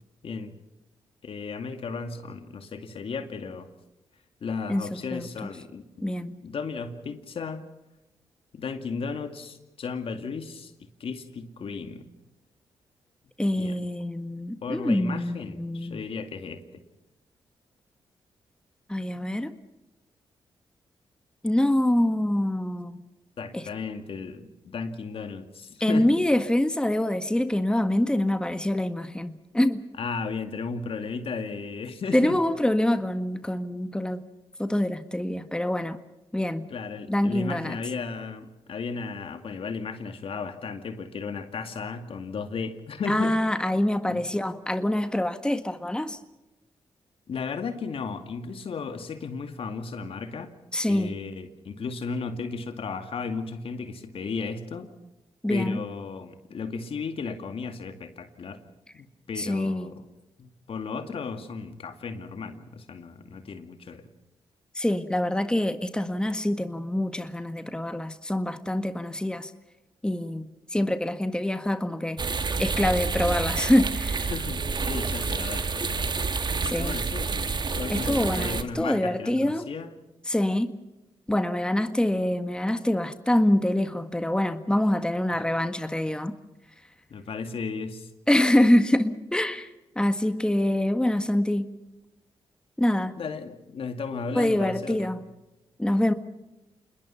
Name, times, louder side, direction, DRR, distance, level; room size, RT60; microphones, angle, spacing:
voice 1, 1.2-3.7 4.4-6.1 6.4-7.6 8.5-12.1 13.6-13.8 14.6-16.8 23.4-26.1 30.0-32.4 36.7-43.4 44.1-44.3 47.3-50.5 50.9-54.9 55.5-58.6 58.9-60.0 60.4-64.1 74.3-76.2 76.8-80.0 85.3-85.4 87.1-88.1 93.2-95.2, left 5 dB, 65° left, 8 dB, 2.3 m, -35 dB
voice 2, 4.7-5.5 6.0-6.3 13.4-16.0 18.9-19.5 21.4-22.9 23.5-23.7 25.8-29.8 32.1-34.2 34.6-36.0 36.3-36.7 37.1-37.8 43.1-46.2 50.7-51.1 55.4-55.8 59.4-59.9 64.7-69.5 70.0-72.2 72.6-74.3 76.6-77.0 77.9-79.7 80.3-80.7 81.3-86.4 88.3-91.7 92.8-93.2 94.3-95.2 95.8-96.1, left 1 dB, 10° left, 9 dB, 1.7 m, -25 dB
Regents Park - Water Fountain, 72.2-78.6, right 4 dB, 45° right, 1.8 m, -28 dB
27.5 x 21.0 x 5.8 m, 0.98 s
supercardioid pair, 50°, 10 cm